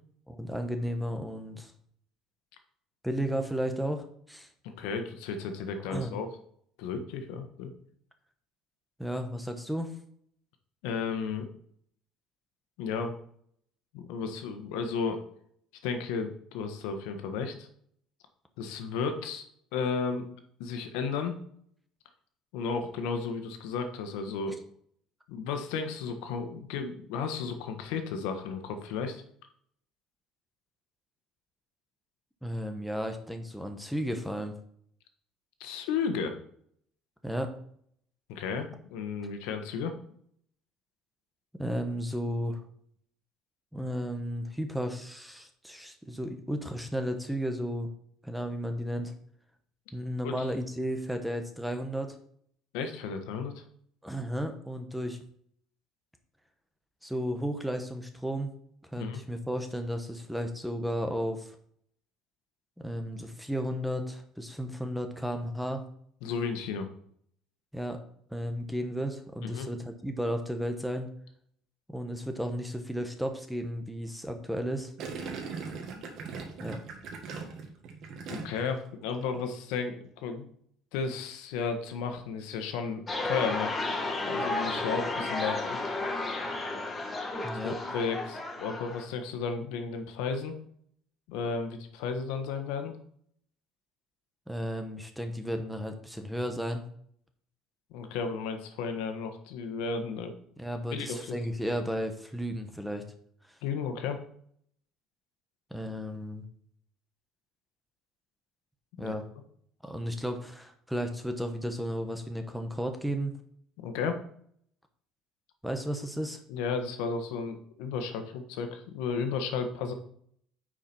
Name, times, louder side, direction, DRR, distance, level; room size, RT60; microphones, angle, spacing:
voice 1, 0.3-1.7 3.0-4.5 5.9-6.2 9.0-9.9 32.4-34.5 37.2-37.5 41.6-42.6 43.7-47.9 48.2-49.1 49.9-52.1 54.0-55.2 57.0-58.5 58.8-61.5 62.8-65.8 67.7-68.0 68.3-71.1 71.9-74.9 76.6-76.8 87.4-87.8 94.5-96.8 100.6-103.0 105.7-106.5 109.0-109.2 109.8-113.3 115.6-116.4, equal, ahead, 6 dB, 0.9 m, -33 dB
voice 2, 4.6-6.3 6.8-7.7 10.8-11.5 12.8-13.1 13.9-15.2 15.8-17.7 18.6-19.4 19.7-20.2 20.6-21.4 22.5-24.6 25.3-29.2 35.6-36.4 38.3-39.9 50.2-50.5 52.7-53.5 59.0-59.2 66.2-66.9 69.4-69.7 78.3-80.5 80.9-83.7 84.3-85.8 87.6-90.5 91.3-92.9 97.9-100.3 100.9-101.4 103.6-104.2 109.0-109.2 113.8-114.2 116.5-119.9, left 5 dB, 85° left, 7 dB, 1.3 m, -33 dB
Gurgling, 75.0-78.8 79.1-79.4, right 5 dB, 50° right, 1.7 m, -39 dB
sound 1, 83.1-89.0, left 2 dB, 15° left, 1.4 m, -32 dB
9.3 x 5.0 x 4.4 m, 0.64 s
cardioid pair, 150°, 0 cm